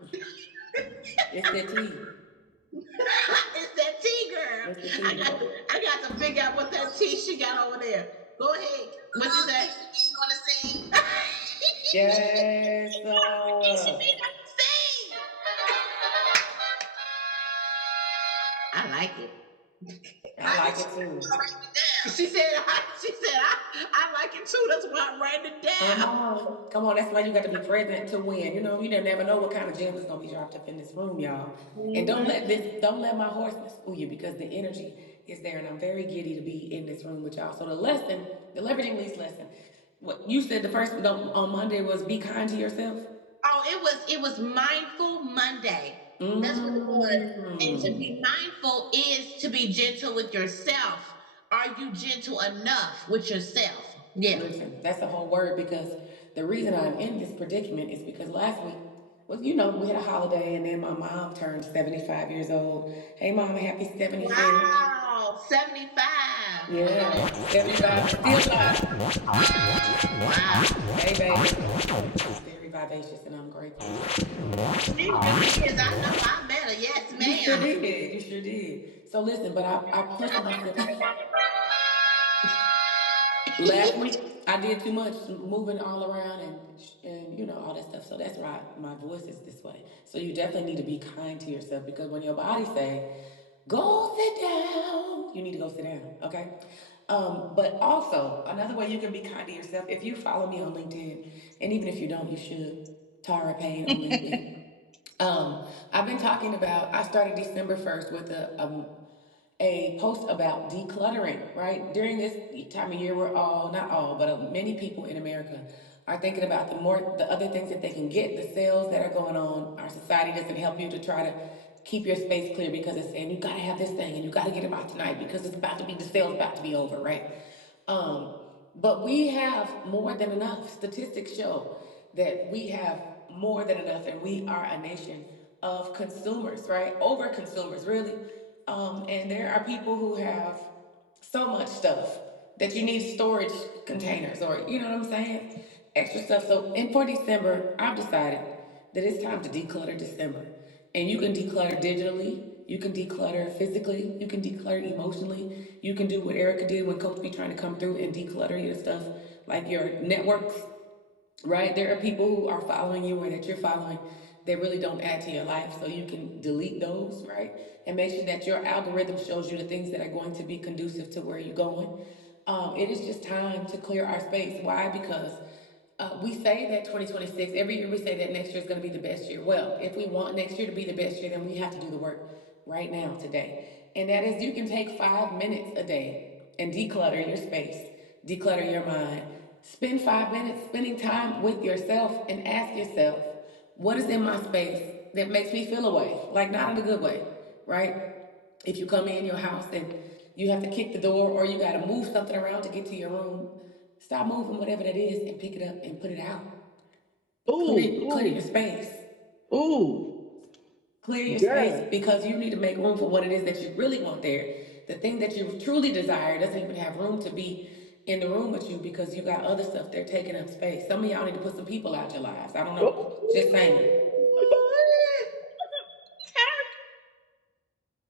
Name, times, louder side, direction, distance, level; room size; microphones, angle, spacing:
voice 1, 0.1-2.1 2.7-8.1 8.4-12.4 12.9-19.3 19.8-26.2 31.7-32.4 43.4-46.0 46.4-47.3 47.6-51.2 51.5-54.5 64.2-67.2 67.7-68.3 68.5-70.9 75.0-77.7 79.9-84.0 223.2-225.5 226.2-226.3, right 4 dB, 55° right, 1.2 m, -27 dB
Fireworks, 0.8-3.4 4.0-4.2 6.1-8.6 9.0-9.1 10.6-12.5 13.2-13.3, equal, 15° left, 3.0 m, -47 dB
voice 2, 1.3-2.0 4.6-5.4 11.9-14.0 20.4-21.3 25.8-31.5 31.9-33.6 33.8-34.9 35.3-38.2 38.5-39.5 40.0-43.0 46.2-47.9 54.3-58.8 59.3-64.6 66.7-68.9 71.0-73.7 74.0-75.2 77.0-78.8 79.1-80.9 83.6-84.1 84.5-89.4 89.6-93.3 93.7-102.8 103.2-104.4 105.2-108.9 109.6-121.3 121.8-128.3 128.7-131.7 132.1-133.0 133.3-135.2 135.6-138.2 138.7-140.6 141.3-142.2 142.6-148.4 148.9-150.4 150.9-152.4 152.7-159.0 159.5-160.6 161.4-164.0 164.5-167.5 167.9-171.9 172.5-175.3 176.0-182.2 182.7-183.5 183.9-186.2 186.6-187.8 188.2-189.2 189.7-193.2 193.8-194.8 195.1-197.2 197.7-197.9 198.6-199.9 200.4-203.5 204.1-206.4 207.7-208.9 211.0-214.5 214.9-217.5 218.1-222.9 223.3-223.8, left 1 dB, 50° left, 2.7 m, -29 dB
sound 1, 67.2-72.4 73.8-76.3, left 3 dB, 35° left, 0.8 m, -27 dB
voice 3, 103.9-104.2 207.5-208.4 209.5-210.0 211.3-211.8 222.8-222.9 225.7-225.8 226.3-226.7, equal, 5° right, 1.3 m, -25 dB
28.0 x 22.5 x 8.1 m
head